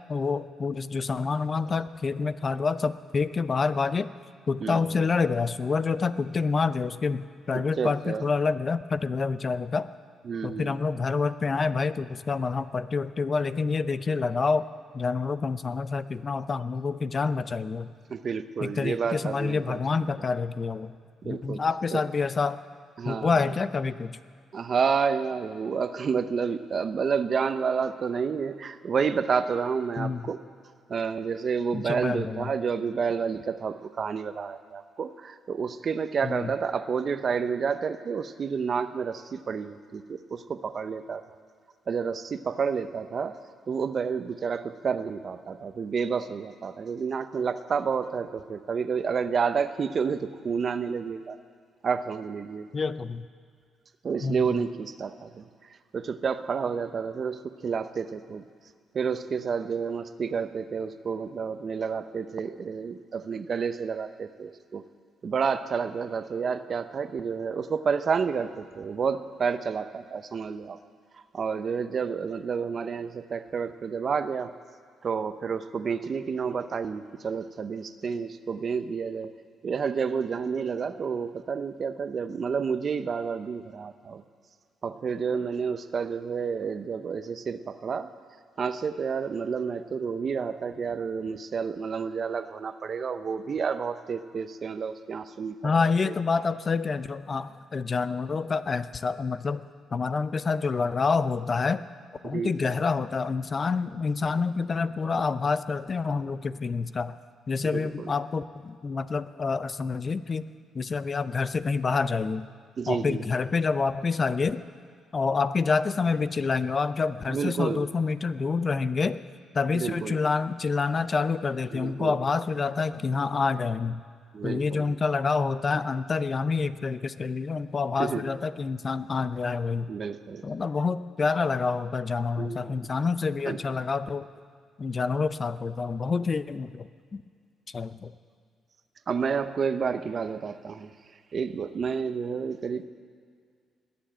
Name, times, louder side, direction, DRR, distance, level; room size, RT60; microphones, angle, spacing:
voice 1, 0.1-4.1 4.5-9.9 10.4-14.7 14.9-17.9 18.6-20.9 21.2-22.6 23.0-24.2 30.0-30.2 31.7-32.5 36.2-36.5 52.7-53.3 54.2-54.6 95.6-99.6 99.9-101.8 102.2-107.1 107.5-110.5 110.7-112.5 112.9-114.6 115.1-119.2 119.5-124.0 124.4-129.9 130.4-134.3 134.8-136.9 137.7-138.1, left 4 dB, 35° left, 13 dB, 0.5 m, -27 dB
voice 2, 4.6-5.0 7.8-8.2 10.2-10.8 18.1-20.0 21.2-21.6 21.9-22.0 23.0-23.5 24.5-30.4 30.9-41.2 41.9-43.4 43.7-51.4 51.8-52.7 54.0-55.5 55.9-58.4 58.9-64.8 65.2-70.8 71.3-74.5 75.0-79.3 79.6-84.2 84.8-88.1 88.6-96.1 102.2-102.8 107.7-108.1 112.8-113.3 117.3-117.9 119.7-120.2 121.7-122.1 124.3-125.0 128.0-128.2 129.9-130.4 132.4-132.6 133.5-133.6 139.1-140.9 141.3-142.8, right 6 dB, 45° right, 11 dB, 0.7 m, -30 dB
20.5 x 7.2 x 8.8 m, 2.1 s
cardioid pair, 90°, 0 cm